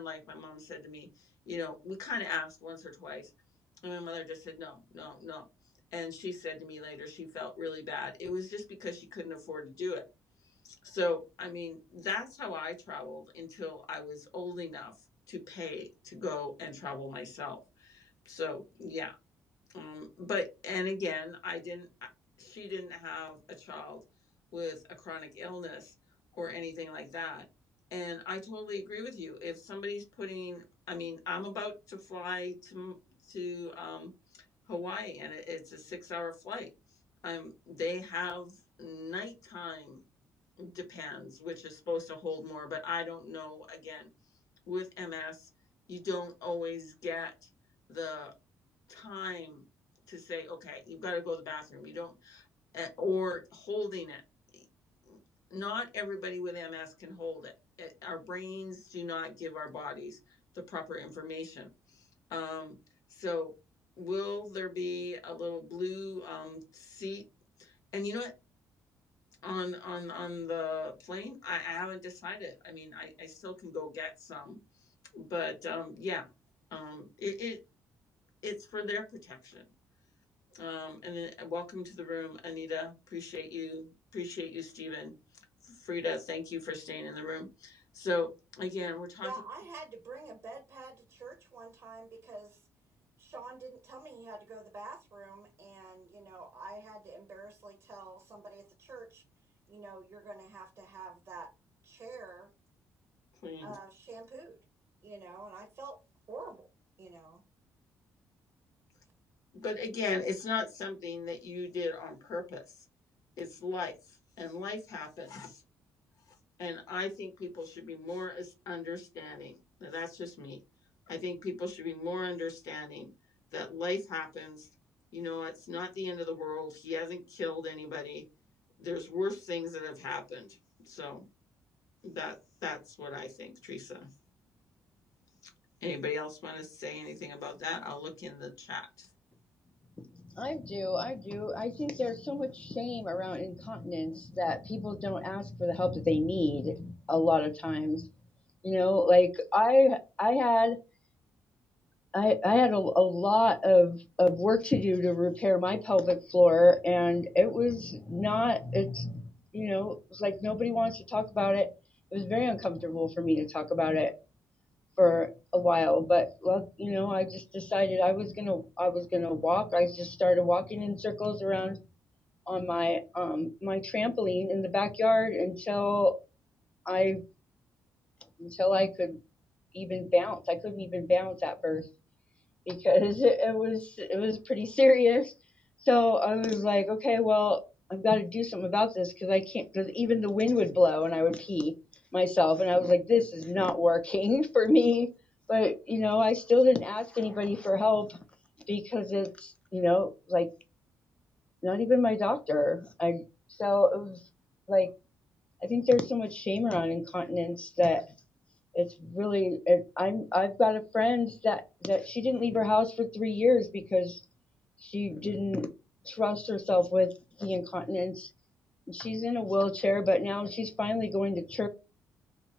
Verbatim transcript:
Like my mom said to me, you know, we kind of asked once or twice, and my mother just said, no, no, no. And she said to me later she felt really bad. It was just because she couldn't afford to do it. So, I mean, that's how I traveled until I was old enough to pay to go and travel myself. So, yeah. Um, but, and again, I didn't, she didn't have a child with a chronic illness or anything like that. And I totally agree with you. If somebody's putting, I mean, I'm about to fly to, to, um, Hawaii, and it's a six hour flight. Um, they have nighttime depends, which is supposed to hold more, but I don't know. Again, with M S, you don't always get the time to say, okay, you've got to go to the bathroom. You don't, or holding it. Not everybody with M S can hold it. it our brains do not give our bodies the proper information. Um, so will there be a little blue um, seat? And you know what? On on on the plane, I, I haven't decided. I mean, I, I still can go get some, but um, yeah, um, it, it it's for their protection. Um, and then, welcome to the room, Anita. Appreciate you. Appreciate you, Stephen. Frida, thank you for staying in the room. So again, we're talking. Yeah, I had to bring a bed pad to church one time because Sean didn't tell me he had to go to the bathroom, and you know, I had to embarrassingly tell somebody at the church, you know, you're going to have to have that chair clean, uh, shampooed, you know, and I felt horrible, you know. But again, it's not something that you did on purpose. It's life, and life happens. And I think people should be more understanding. Now, that's just me. I think people should be more understanding that life happens. You know, it's not the end of the world. He hasn't killed anybody. There's worse things that have happened. So that that's what I think, Teresa. Anybody else want to say anything about that? I'll look in the chat. I do, I do. I think there's so much shame around incontinence that people don't ask for the help that they need a lot of times. You know, like I I had I I had a, a lot of, of work to do to repair my pelvic floor, and it was not, it's, you know, it's like nobody wants to talk about it. It was very uncomfortable for me to talk about it for a while, but you know, I just decided I was gonna I was gonna walk. I just started walking in circles around on my um my trampoline in the backyard until I until I could even bounce. I couldn't even bounce at first because it was it was pretty serious. So I was like, okay, well, I've got to do something about this because I can't, because even the wind would blow and I would pee myself, and I was like, this is not working for me. But you know, I still didn't ask anybody for help because it's, you know, like not even my doctor. I so it was like, I think there's so much shame around incontinence that it's really it, I'm I've got a friend that that she didn't leave her house for three years because she didn't trust herself with the incontinence. She's in a wheelchair, but now she's finally going to church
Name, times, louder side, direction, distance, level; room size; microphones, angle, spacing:
voice 1, 0.0-3.3 3.8-5.5 5.9-10.0 10.6-14.9 15.3-19.1 19.7-22.1 22.4-24.0 24.5-25.9 26.3-27.4 27.9-33.0 33.2-34.1 34.7-36.7 37.2-40.0 40.6-44.1 44.7-45.5 45.9-47.3 47.9-48.3 48.9-49.6 50.1-52.5 52.7-54.2 55.1-55.2 55.5-57.5 57.8-60.2 60.5-62.0 62.3-62.8 63.1-63.5 64.0-67.2 67.6-68.3 69.4-74.6 75.1-76.3 76.7-77.6 78.4-79.6 80.5-85.1 85.6-89.3 103.4-103.7 109.5-112.8 113.4-115.6 116.6-120.6 121.1-123.1 123.5-124.7 125.1-128.2 128.8-130.5 130.8-131.3 132.0-132.4 132.6-134.1 135.8-139.1, left 4 dB, 70° left, 0.9 m, -38 dB
voice 2, 89.2-92.7 93.2-99.2 99.7-101.5 101.8-102.5 103.6-104.6 105.0-106.0 106.3-106.7 107.0-107.4, right 3 dB, 40° right, 0.6 m, -47 dB
voice 3, 140.3-148.1 148.6-150.8 152.1-159.2 159.5-161.7 162.1-164.1 165.0-171.8 172.5-176.1 176.9-177.2 178.4-179.2 179.7-181.9 182.7-185.3 185.8-187.6 187.9-191.7 192.1-195.1 195.5-198.2 198.7-200.5 201.6-203.2 203.6-204.2 204.7-204.9 205.6-208.0 208.7-214.2 214.8-215.7 216.1-217.1 217.4-218.3 218.9-221.7, left 2 dB, 20° left, 0.5 m, -27 dB
2.9 x 2.2 x 2.8 m
cardioid pair, 110°, 6 cm